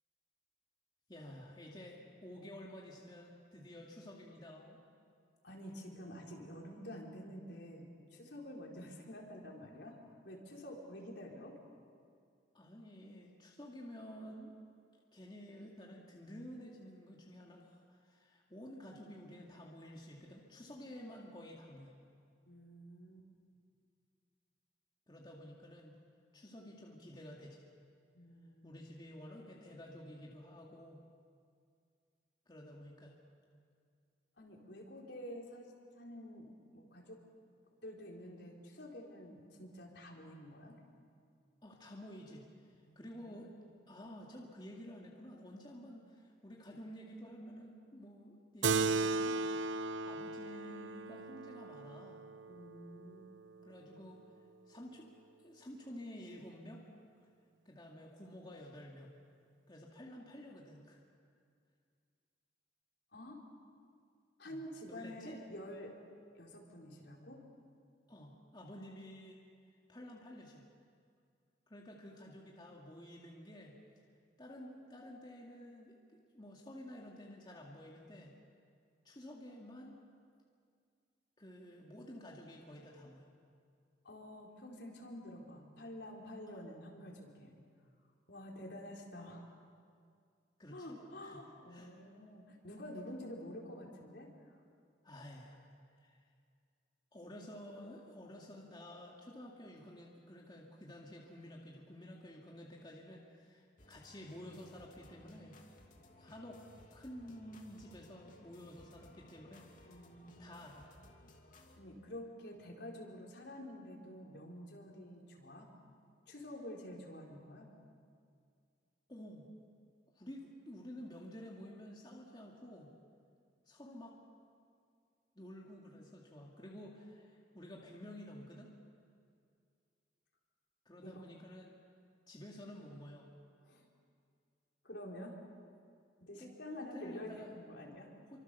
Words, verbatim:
야, 이제 오 개월만 있으면 드디어 추석입니다. 아니, 지금 아직 여름도 안 됐는데 추석을 먼저 생각한단 말이야? 왜 추석 왜 기다려? 아니, 추석이면 괜히 나는 든든해지는 것 중에 하나가 온 가족이 우리는 다 모일 수 있거든. 추석에만 거의 다 모여. 음, 그러다 보니까는 추석이 좀 기대가 되지. 우리 음, 집이 워낙에 대가족이기도 하고, 그러다 보니까, 아니, 외국에 사, 사는 뭐 가족들도 있는데 추석에는 진짜 다 모이는 거야? 아, 다 모이지. 그리고, 아, 참 그 얘기를 안 했구나. 언제 한번 우리 가족 얘기도 하면은, 뭐, 얘기를 해봤지만, 아버지가 형제가 많아. 음, 그래가지고, 삼촌, 삼촌이 일곱 명, 그 다음에 고모가 여덟 명. 그래서 팔남팔녀거든. 어? 한 어, 집안에 놀랬지? 열여섯 분이시라고? 어, 아버님이 팔남팔녀셔. 그러니까 그 가족이 다 모이는 게 다른 다른 때에는 뭐 설이나 이런 때는 잘 안 모이는데 추석에만 그 모든 가족이 거의 다 다 모여. 어, 평생 처음 들어봐. 팔남, 팔녀는 한 가족이. 와, 대단하시다. 그렇지. 오, 누가 누군지도 모를 것 같은데? 아이, 어려서 어려서 나 초등학교 육 학년 그러니까 그 당시에 국민학교죠. 국민학교 육 학년 때까지는 같이 모여서 살았기 때문에 한옥 큰 집에서 모여서 살았기 때문에 다 음, 알아. 아니, 그렇게 대가족으로 살았는데도 명절이 좋아? 추석을 제일 좋아하는 거야? 어, 우리 우리는 명절에 모이면 싸우지 않고 서로 막 놀고 그래서 좋아. 그리고 우리가 백 명이 넘거든. 그러다 여, 보니까는 집에서는 못 모여. 그러면 이제 식당 하나 빌려야 호텔이나 되는 거 아니야?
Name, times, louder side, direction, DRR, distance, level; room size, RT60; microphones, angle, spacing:
voice 1, 1.1-4.8 12.5-14.5 15.1-21.9 25.1-25.9 26.3-27.6 28.6-31.0 32.5-33.2 41.6-43.5 43.9-49.5 49.8-52.2 53.6-54.2 54.7-55.1 55.4-56.8 57.6-59.1 59.7-61.0 64.4-65.4 68.1-69.4 69.9-70.6 71.7-73.8 74.4-78.4 79.0-80.0 81.4-83.3 86.5-86.6 90.6-91.4 91.7-91.9 95.0-95.7 96.0-96.2 97.1-105.6 106.2-106.6 106.9-109.7 110.4-110.9 119.1-119.5 120.1-122.9 123.7-124.1 125.3-128.7 130.9-131.7 132.3-133.3 136.4-136.5 136.8-137.5 138.3-138.4, equal, 25° left, -2 dB, 2.3 m, -51 dB
voice 2, 5.4-10.0 10.2-11.6 22.5-23.3 28.1-28.9 34.4-37.2 37.8-40.8 42.7-43.5 52.4-53.3 63.1-63.4 64.4-65.9 66.3-67.4 84.0-87.5 88.3-89.5 90.7-94.3 109.9-110.6 111.7-115.7 116.3-117.7 131.0-131.1 133.6-133.9 134.8-135.4 136.2-138.1, left 1 dB, 65° left, -1 dB, 4.4 m, -49 dB
Keyboard (musical), 48.6-53.5, right 4 dB, 85° right, 0.8 m, -36 dB
sound 1, 103.8-111.8, left 1 dB, 45° left, 2.6 m, -60 dB
29.5 x 25.0 x 7.0 m, 2.2 s
head